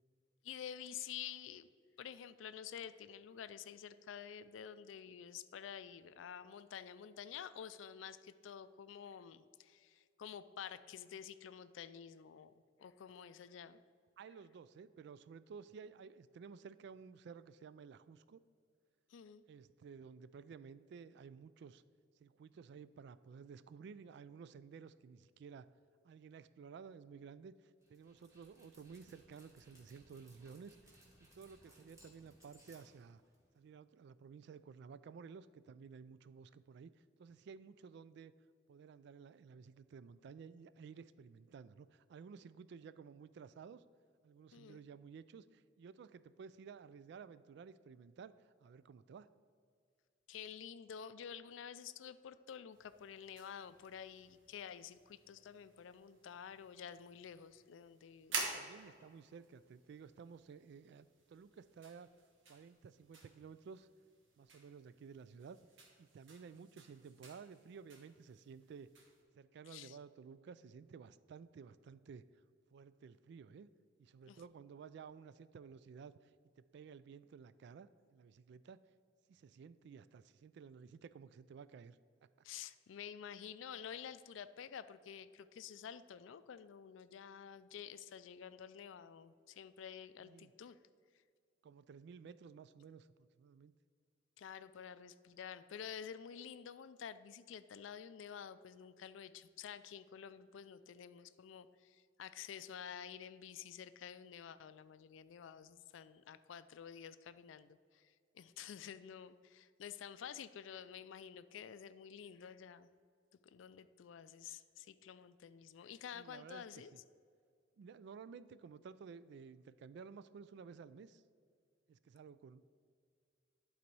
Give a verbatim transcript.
Y de bici, por ejemplo, no sé, ¿tienen lugares ahí cerca de, de donde vives para ir a montaña, montaña? ¿O son más que todo como, como parques de ciclomontañismo? ¿O cómo es allá? Hay los dos, ¿eh? Pero sobre todo sí hay, hay- tenemos cerca un cerro que se llama el Ajusco, Ujú. este, donde prácticamente hay muchos circuitos ahí para poder descubrir algunos senderos que ni siquiera alguien ha explorado, es muy grande. Tenemos otro, otro muy cercano que es el Desierto de los Leones y todo lo que sería también la parte hacia salir a, otra- a la provincia de Cuernavaca, Morelos, que también hay mucho bosque por ahí. Entonces sí hay mucho donde poder andar en la, en la bicicleta de montaña y, e ir experimentando, ¿no? Algunos circuitos ya como muy trazados, algunos senderos Ujú. ya muy hechos y otros que te puedes ir a arriesgar, aventurar, experimentar, a ver cómo te va. Qué lindo. Yo alguna vez estuve por Toluca, por el Nevado, por ahí que hay circuitos también para montar o ya es muy lejos de donde vives. También está muy cerca, te, te digo, estamos, en, eh, Toluca estará a cuarenta, cincuenta kilómetros más o menos de aquí de la ciudad y también hay muchos y en temporada de frío obviamente se siente cercano al Nevado de Toluca, se siente bastante, bastante fuerte el frío, ¿eh? Y sobre todo cuando vas ya a una cierta velocidad y te pega el viento en la cara, en la bicicleta, sí se siente y hasta se siente la naricita como que se te va a caer. Me imagino, no, y la altura pega, porque creo que eso es alto, ¿no? Cuando uno ya lle- está llegando al Nevado, siempre hay Sí, altitud. como tres mil metros más o menos aproximadamente. Claro, para respirar, pero debe ser muy lindo montar bicicleta al lado de un nevado, pues nunca lo he hecho. O sea, aquí en Colombia pues no tenemos como acceso a ir en bici cerca de un nevado, la mayoría de nevados están a cuatro días caminando. Entonces no, no es tan fácil, pero me imagino que debe ser muy lindo allá tú- donde tú haces ciclomontañismo. ¿Y cada Sí, la cuánto verdad es que sí. haces? Na- Normalmente, como trato de, de intercambiarlo más o menos una vez al mes, es que salgo con,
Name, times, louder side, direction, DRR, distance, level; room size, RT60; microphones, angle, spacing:
voice 1, 0.4-1.7 2.0-12.5 12.8-13.8 19.1-19.4 44.5-44.8 50.3-58.4 69.7-70.0 74.3-74.4 82.4-90.8 94.4-112.9 113.4-116.9, left 8 dB, 85° left, 14 dB, 0.4 m, -50 dB
voice 2, 14.2-18.4 19.5-21.8 22.2-25.7 26.0-27.5 27.9-30.8 31.2-33.2 33.6-36.9 37.2-38.3 38.7-43.8 44.2-49.3 58.3-62.1 62.5-63.9 64.4-65.6 66.0-68.9 69.3-72.2 72.7-73.7 74.0-76.1 76.6-78.8 79.3-82.0 90.2-90.5 91.6-93.7 116.1-117.0 117.8-121.2 121.9-122.6, right 6 dB, 65° right, 16 dB, 0.3 m, -54 dB
Dog, 27.8-33.6, equal, 15° right, 1.8 m, -66 dB
sound 1, 52.7-69.2, right 3 dB, 85° right, 1.5 m, -51 dB
11.5 x 4.0 x 4.6 m, 2.2 s
head